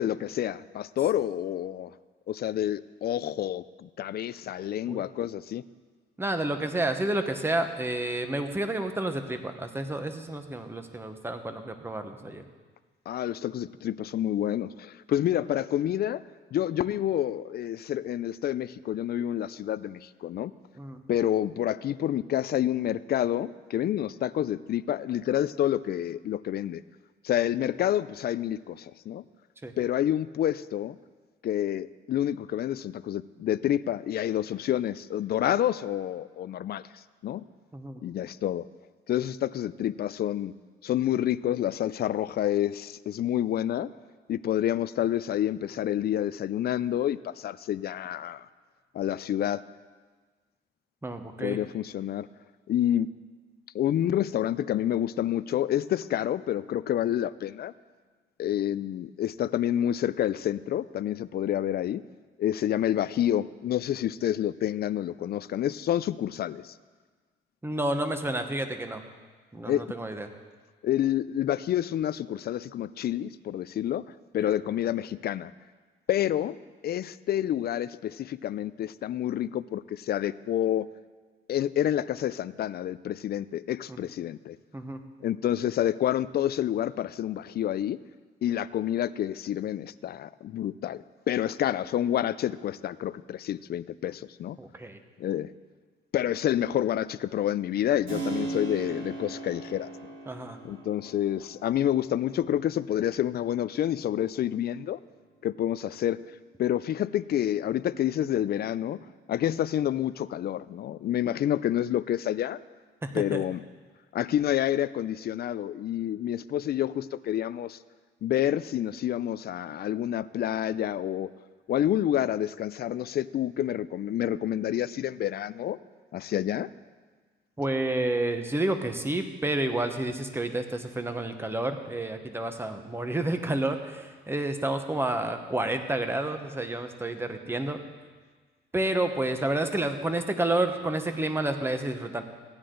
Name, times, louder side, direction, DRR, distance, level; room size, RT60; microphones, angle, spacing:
voice 1, 0.0-1.9 2.3-5.6 13.1-16.2 16.5-20.5 21.1-26.8 27.2-29.2 29.8-31.0 31.4-36.8 37.2-37.4 38.0-38.7 39.1-40.5 40.8-43.9 44.3-48.5 48.9-49.6 51.4-52.3 52.7-53.1 53.7-57.7 58.4-62.0 62.4-66.7 69.7-69.9 70.8-74.1 74.3-75.5 76.1-76.6 76.8-80.9 81.5-84.6 85.2-88.0 88.4-94.6 95.2-95.5 96.1-99.9 100.6-105.0 105.4-106.2 106.6-109.0 109.3-112.6 113.1-113.6 114.1-117.8 118.2-121.3 121.7-125.8 126.1-126.7, left 11 dB, 55° left, 16 dB, 0.4 m, -28 dB
voice 2, 6.2-12.4 20.8-21.0 29.6-29.7 37.7-38.0 51.0-51.6 67.6-69.0 69.5-70.3 74.4-74.5 83.9-84.0 84.7-85.0 94.6-95.0 100.3-100.6 113.0-113.4 127.6-137.8 138.7-142.2, right 1 dB, 10° right, 7 dB, 1.0 m, -30 dB
Keyboard (musical), 98.1-106.6, right 3 dB, 90° right, 3.2 m, -40 dB
15.5 x 9.7 x 3.9 m, 1.4 s
cardioid pair, 90°, 20 cm